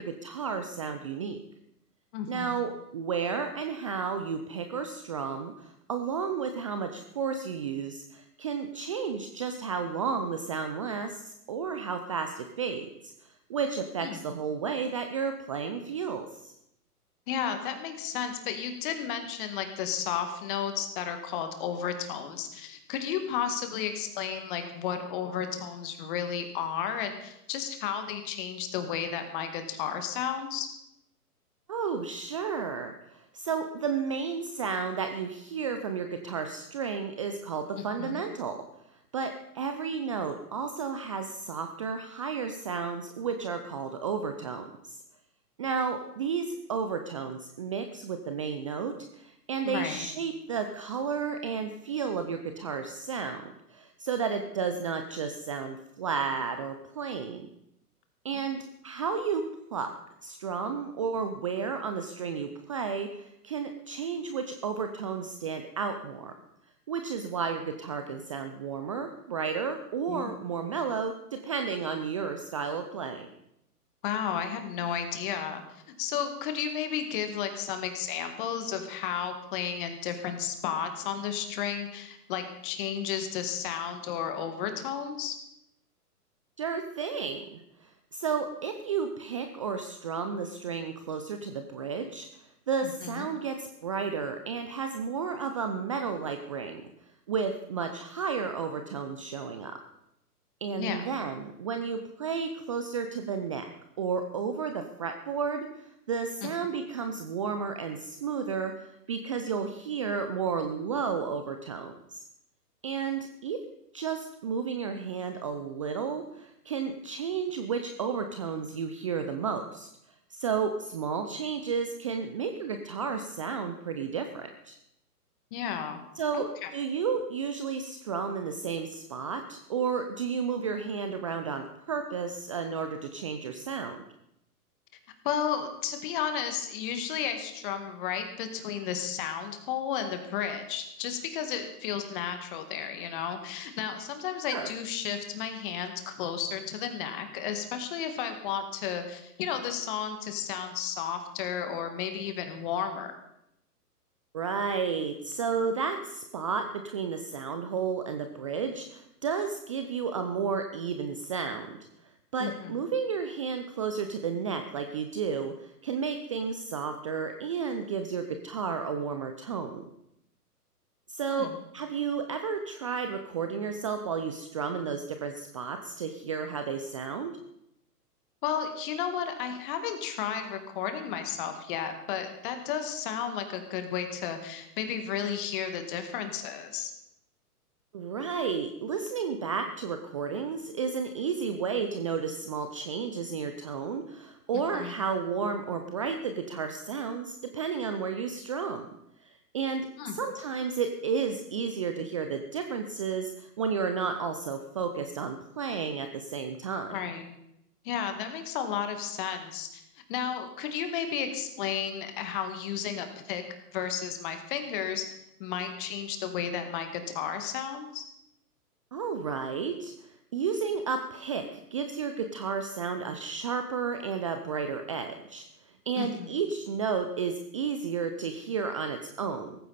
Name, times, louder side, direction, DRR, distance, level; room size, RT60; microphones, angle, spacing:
voice 1, 0.0-1.4 2.3-16.5 31.7-38.6 39.1-45.0 45.6-57.5 58.2-59.4 59.7-59.9 60.2-66.3 66.9-73.3 86.6-96.8 97.3-99.8 100.6-103.7 104.0-112.2 112.8-113.6 113.9-119.9 120.3-124.8 126.2-134.0 144.5-144.7 154.3-161.8 162.0-169.8 171.1-177.4 187.9-198.9 199.2-206.9 218.9-225.4 225.9-229.6, right 6 dB, 20° right, 7 dB, 0.5 m, -32 dB
voice 2, 2.1-2.6 14.0-14.2 17.3-30.7 37.8-38.2 49.7-50.1 70.1-70.3 74.0-85.4 92.8-93.3 100.8-101.1 106.4-106.5 125.5-126.0 126.3-126.7 135.2-153.1 162.4-162.8 171.3-171.6 178.4-186.9 194.7-194.9 200.0-200.2 206.9-207.3 207.8-209.8 210.1-213.4 213.7-215.0 215.4-218.0 226.0-226.3, left 8 dB, 35° left, 7 dB, 2.1 m, -33 dB
17.5 x 15.0 x 4.2 m, 0.80 s
figure-of-eight pair, 130°, 47 cm